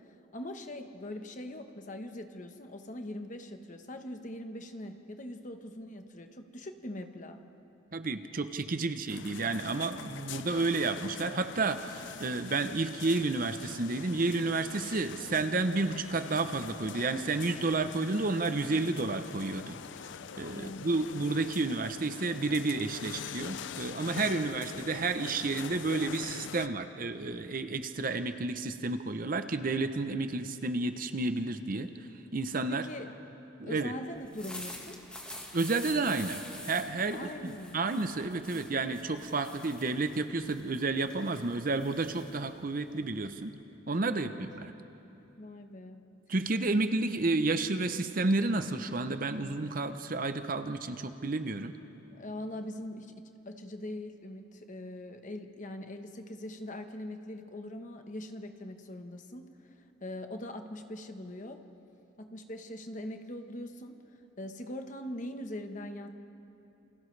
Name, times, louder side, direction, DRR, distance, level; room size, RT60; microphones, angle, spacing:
voice 1, 0.3-7.4 20.5-21.2 32.7-33.1 33.6-35.0 37.1-37.8 44.2-44.4 45.4-46.0 52.1-61.6 62.2-66.1, left 1 dB, 40° left, 6 dB, 1.1 m, -42 dB
voice 2, 7.9-19.8 20.4-31.9 32.3-32.9 33.6-33.9 35.5-43.5 43.9-44.7 46.3-51.7, right 3 dB, 45° right, 9 dB, 0.7 m, -31 dB
sound 1, 9.1-26.7, left 7 dB, 60° left, 0.4 m, -44 dB
sound 2, 34.2-43.5, left 1 dB, 5° left, 1.6 m, -47 dB
28.5 x 28.0 x 3.3 m, 2.9 s
head